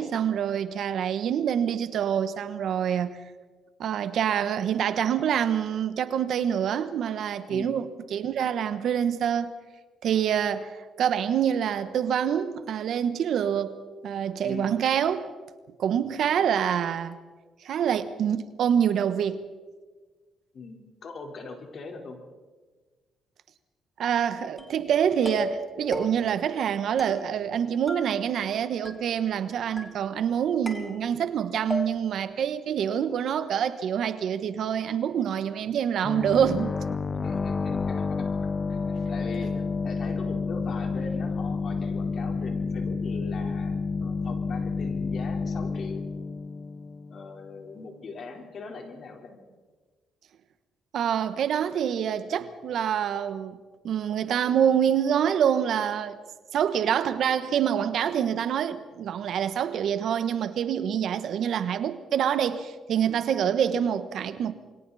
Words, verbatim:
xong rồi Trà lại dính bên digital, xong rồi uh, Trà hiện tại Trà không có làm cho công ty nữa mà là chuyển chuyển ra làm freelancer. Thì uh, cơ bản như là tư vấn, uh, lên chiến lược, uh, chạy quảng cáo, cũng khá là khá là ôm nhiều đầu việc. Ừ. Có ôm cả đầu thiết kế được không? À, thiết kế thì ví dụ như là khách hàng nói là ừ, anh chỉ muốn cái này cái này thì ok em làm cho anh, còn anh muốn ngân sách một trăm nhưng mà cái cái hiệu ứng của nó cỡ triệu hai triệu thì thôi anh book ngồi giùm em chứ em là không được. Tại vì thầy thấy có một cái vài bên đó họ họ chạy quảng cáo trên Facebook là phòng marketing giá sáu triệu uh, một dự án, cái đó là như thế nào đấy? Ờ, cái đó thì chắc là người ta mua nguyên gói luôn là sáu triệu đó. Thật ra khi mà quảng cáo thì người ta nói gọn lại là sáu triệu vậy thôi, nhưng mà khi ví dụ như giả sử như là Hải book cái đó đi thì người ta sẽ gửi về cho một cái một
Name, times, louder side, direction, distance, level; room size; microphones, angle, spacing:
voice 1, 0.0-3.2 3.8-9.5 10.0-13.8 14.0-15.2 15.8-17.2 17.6-19.4 24.0-36.7 50.9-53.6 53.8-56.2 56.5-64.5, right 8 dB, 70° right, 1.3 m, -26 dB
voice 2, 7.5-7.8 14.4-14.9 16.4-16.7 20.5-22.2 37.2-38.3 38.7-46.0 47.1-49.4, left 4 dB, 55° left, 4.2 m, -41 dB
sound 1, 24.6-24.9 25.2-25.7 25.9-26.4 27.0-27.6 27.9-28.5 28.8-29.4 29.8-30.3 30.7-31.4 31.7-32.2, equal, 10° left, 3.3 m, -37 dB
sound 2, 36.0-47.5, left 4 dB, 35° left, 0.8 m, -30 dB
28.0 x 23.0 x 4.3 m
cardioid pair, 90°, 0 cm